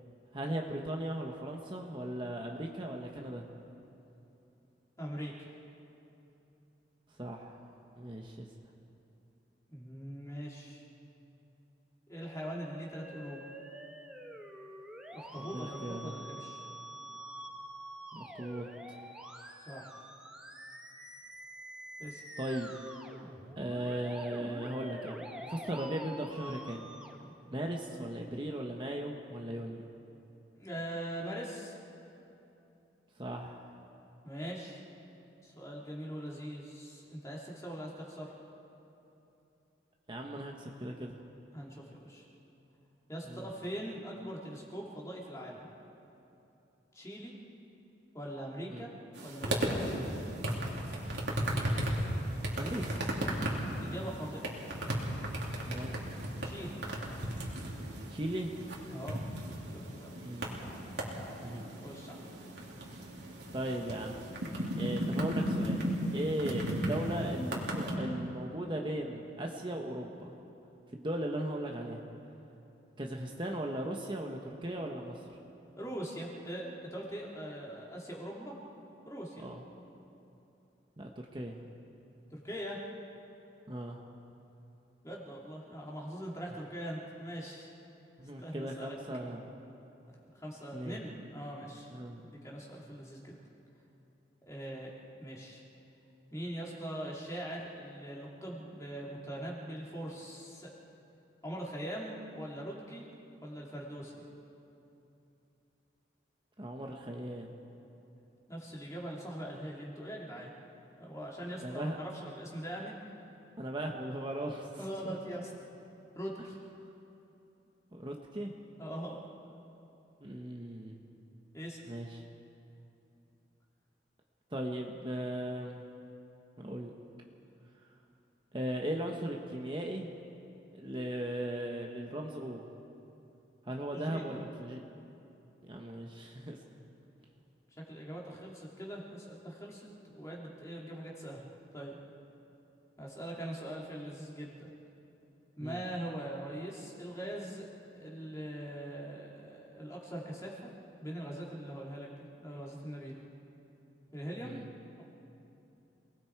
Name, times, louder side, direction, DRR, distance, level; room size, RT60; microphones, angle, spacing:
voice 1, 0.3-3.4 7.2-7.6 8.0-8.5 15.4-16.1 18.1-18.7 22.4-22.7 23.6-26.9 27.5-29.8 33.2-33.7 40.1-41.2 43.3-43.5 48.7-48.9 52.5-53.0 55.5-56.0 58.1-58.5 60.2-60.6 61.2-61.6 63.5-64.3 64.8-70.3 70.9-72.0 73.0-75.2 79.4-79.6 81.0-81.6 83.7-84.0 88.2-89.5 90.7-91.0 91.9-92.2 106.6-107.5 111.6-112.0 113.6-115.1 117.9-118.5 120.2-121.0 121.9-122.2 124.5-125.8 126.6-126.9 128.5-130.1 130.7-132.7 133.6-134.8 135.6-136.6 145.6-145.8 154.4-154.6, right 1 dB, 25° right, 1 dB, 1.2 m, -38 dB
voice 2, 5.0-5.5 9.7-10.8 12.1-13.4 15.1-16.6 19.6-19.9 22.0-22.2 30.6-31.8 34.2-34.8 35.4-38.3 41.5-42.2 43.1-45.7 46.9-47.3 48.1-48.9 49.2-50.2 53.8-54.5 56.4-56.9 58.9-59.2 59.7-60.2 61.8-62.4 66.4-66.8 75.8-78.5 79.0-79.5 82.3-82.8 85.0-87.7 88.4-89.0 90.3-91.9 92.2-93.4 94.5-94.9 95.2-95.6 96.3-100.7 101.4-103.0 103.4-104.2 108.5-110.5 111.0-112.9 114.8-115.5 116.1-116.6 118.8-119.2 121.5-121.9 133.9-134.3 137.9-141.5 141.7-142.0 143.0-144.7 145.6-147.7 147.9-150.7 151.0-153.2 154.1-154.6, right 1 dB, 15° left, -3 dB, 3.0 m, -42 dB
Musical instrument, 12.1-28.1, right 1 dB, 5° right, 1.3 m, -47 dB
sound 1, 49.2-68.0, right 1 dB, 70° right, 3.2 m, -35 dB
28.5 x 20.0 x 4.7 m, 2.8 s
head